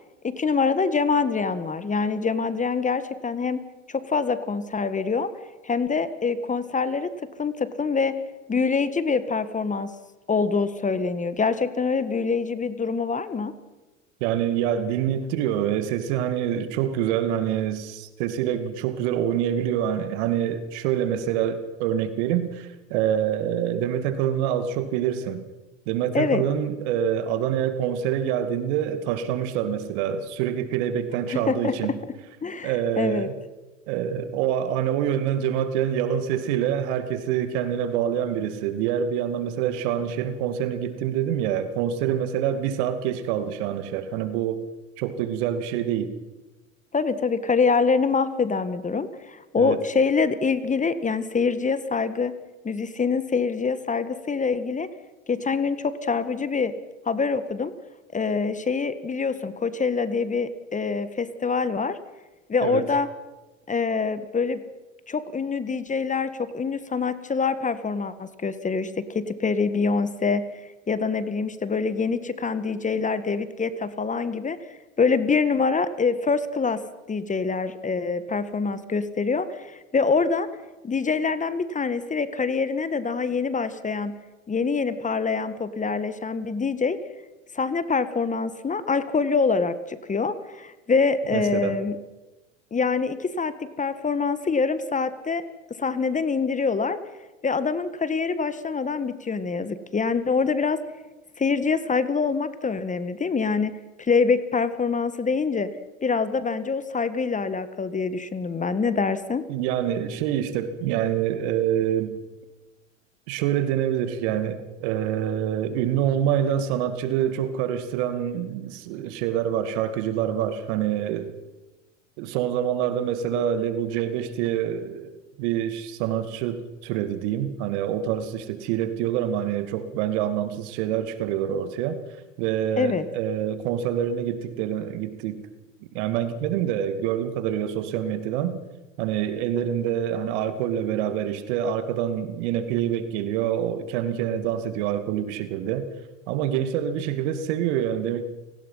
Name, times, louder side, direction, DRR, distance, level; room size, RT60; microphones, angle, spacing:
voice 1, 0.2-5.3 5.6-7.1 7.4-8.2 8.5-9.9 10.3-13.5 26.1-26.4 31.3-31.7 32.4-33.3 46.9-52.3 52.6-54.9 55.3-56.7 57.0-57.7 58.1-62.0 62.5-63.1 63.7-64.6 65.1-70.5 70.9-74.6 75.0-80.5 80.8-84.1 84.5-87.0 87.5-92.0 92.7-95.4 95.7-97.0 97.4-100.8 101.4-105.7 106.0-109.4 132.8-133.1, left 5 dB, 20° left, 13 dB, 1.6 m, -25 dB
voice 2, 14.2-25.4 25.9-31.9 32.6-33.3 33.9-44.6 45.0-46.2 49.6-49.8 62.6-62.9 91.3-91.8 109.5-112.1 113.3-121.4 122.2-132.0 132.4-135.4 135.9-138.6 139.0-145.9 146.3-148.2, right 10 dB, 65° right, 10 dB, 2.5 m, -26 dB
29.5 x 18.5 x 5.7 m, 1.1 s
hypercardioid pair, 85°, 37 cm